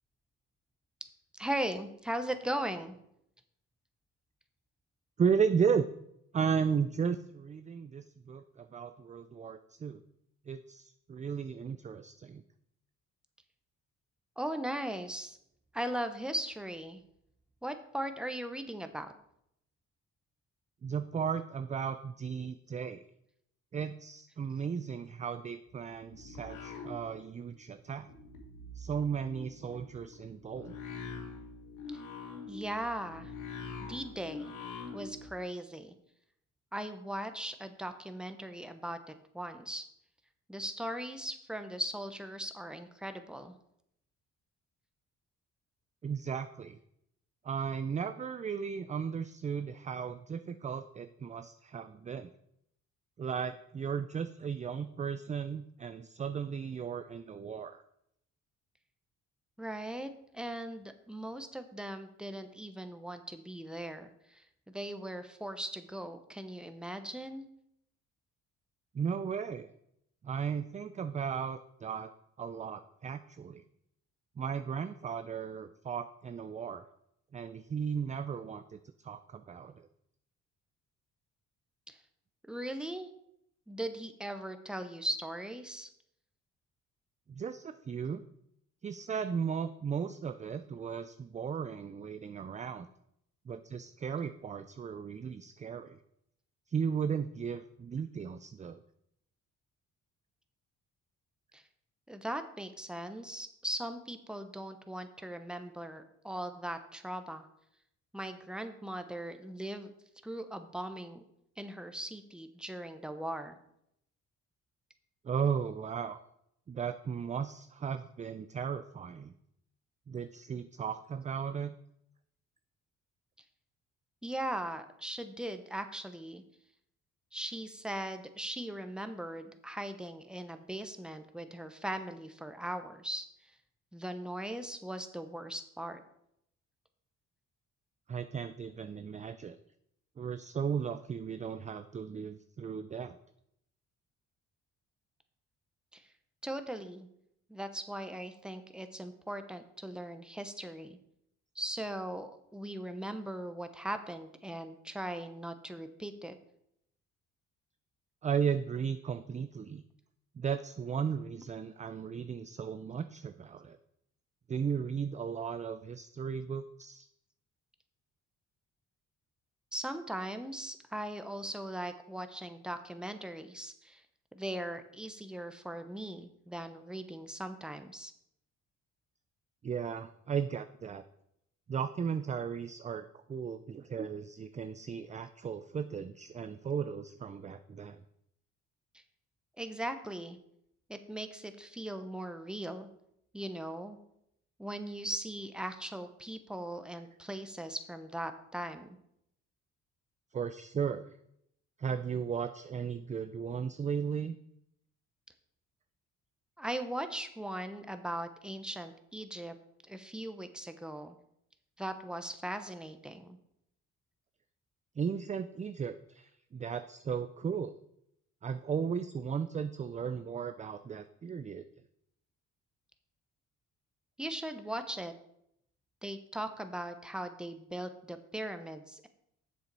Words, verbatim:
Hey, how's it going? Pretty good. I'm just reading this book about World War Two. It's really interesting. Oh, nice. I love history. What part are you reading about? The part about D-Day. It's amazing how they planned such a huge attack. So many soldiers involved. Yeah, D Day was crazy. I watched a documentary about it once. The stories from the soldiers are incredible. Exactly. I never really understood how difficult it must have been. Like you're just a young person and suddenly you're in the war. Right? And most of them didn't even want to be there. They were forced to go. Can you imagine? No way. I think about that a lot, actually. My grandfather fought in the war, and he never wanted to talk about it. Really? Did he ever tell you stories? Just a few. He said mo- most of it was boring waiting around, but the scary parts were really scary. He wouldn't give details, though. That makes sense. Some people don't want to remember all that trauma. My grandmother lived through a bombing in her city during the war. Oh, wow. That must have been terrifying. Did she talk about it? Yeah, she did actually. She said she remembered hiding in a basement with her family for hours. The noise was the worst part. I can't even imagine. We're so lucky we don't have to live through that. Totally. That's why I think it's important to learn history. So we remember what happened and try not to repeat it. I agree completely. That's one reason I'm reading so much about it. Do you read a lot of history books? Sometimes I also like watching documentaries. They're easier for me than reading sometimes. Yeah, I get that. Documentaries are cool because you can see actual footage and photos from back then. Exactly. It makes it feel more real, you know, when you see actual people and places from that time. For sure. Have you watched any good ones lately? I watched one about ancient Egypt a few weeks ago. That was fascinating. Ancient Egypt. That's so cool. I've always wanted to learn more about that period. You should watch it. They talk about how they built the pyramids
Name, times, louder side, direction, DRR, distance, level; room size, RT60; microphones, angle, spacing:
voice 1, 1.3-3.0 14.4-15.4 15.7-17.0 17.6-19.1 31.9-32.0 32.5-33.3 33.8-34.5 34.9-35.9 36.7-39.8 40.5-43.6 59.6-67.5 81.9-82.0 82.5-83.1 83.7-85.9 101.5-101.6 102.1-107.5 108.1-109.9 110.2-111.3 111.6-113.6 124.2-126.4 127.3-133.3 133.9-136.0 145.9-146.0 146.4-147.1 147.5-151.0 151.5-156.3 169.7-174.0 174.3-178.1 188.9-189.0 189.6-190.4 190.9-192.9 193.3-194.0 194.6-199.0 206.6-209.6 209.8-211.2 211.8-213.4 224.2-225.1 226.0-229.1, right 1 dB, 5° right, 8 dB, 0.8 m, -39 dB
voice 2, 5.2-5.9 6.3-10.0 10.5-12.4 20.8-23.0 23.7-28.1 28.7-30.8 46.0-46.8 47.4-52.3 53.2-57.8 68.9-69.7 70.2-72.1 72.4-73.6 74.4-76.9 77.3-79.9 87.3-88.2 88.8-92.9 93.5-96.0 96.7-98.8 115.2-116.2 116.7-119.3 120.1-121.7 138.1-139.6 140.2-143.2 158.2-159.8 160.4-163.8 164.5-167.1 179.6-181.0 181.7-188.0 200.3-201.2 201.8-204.4 215.0-217.8 218.4-221.6, right 7 dB, 25° right, 10 dB, 0.4 m, -35 dB
sound 1, 25.7-27.5 27.8-35.3, left 4 dB, 85° left, 1.6 m, -45 dB
6.9 x 6.8 x 4.7 m, 0.75 s
cardioid pair, 90°, 30 cm